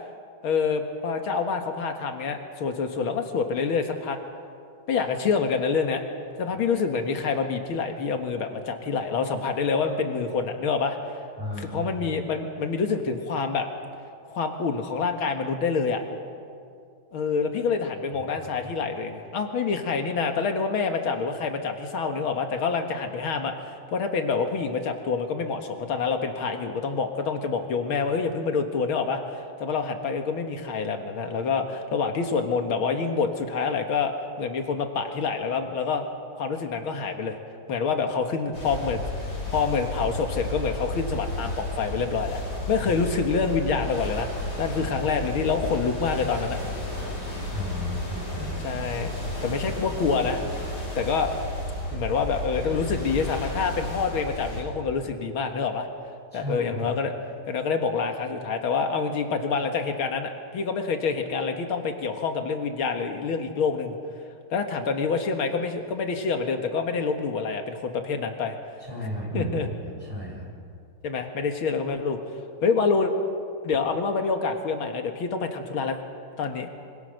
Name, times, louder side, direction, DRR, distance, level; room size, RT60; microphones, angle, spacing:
voice 1, 0.4-4.2 4.9-6.0 6.4-11.2 11.6-13.7 14.3-16.0 17.1-36.1 36.4-37.4 37.7-42.4 42.7-46.6 48.6-49.1 49.4-50.4 50.9-51.3 51.9-55.9 56.3-57.1 57.5-64.0 64.5-68.6 69.3-69.7 71.0-72.2 72.6-73.1 73.6-76.0 76.4-76.7, left 5 dB, 85° left, 5 dB, 2.4 m, -27 dB
voice 2, 11.4-11.8 42.8-42.9 47.5-48.6 56.3-56.7 68.9-69.7 70.0-70.4, equal, 10° right, -3 dB, 8.0 m, -33 dB
sound 1, 38.5-54.6, left 1 dB, 50° left, 8.0 m, -33 dB
26.0 x 25.5 x 6.5 m, 2.3 s
omnidirectional pair, 2.2 m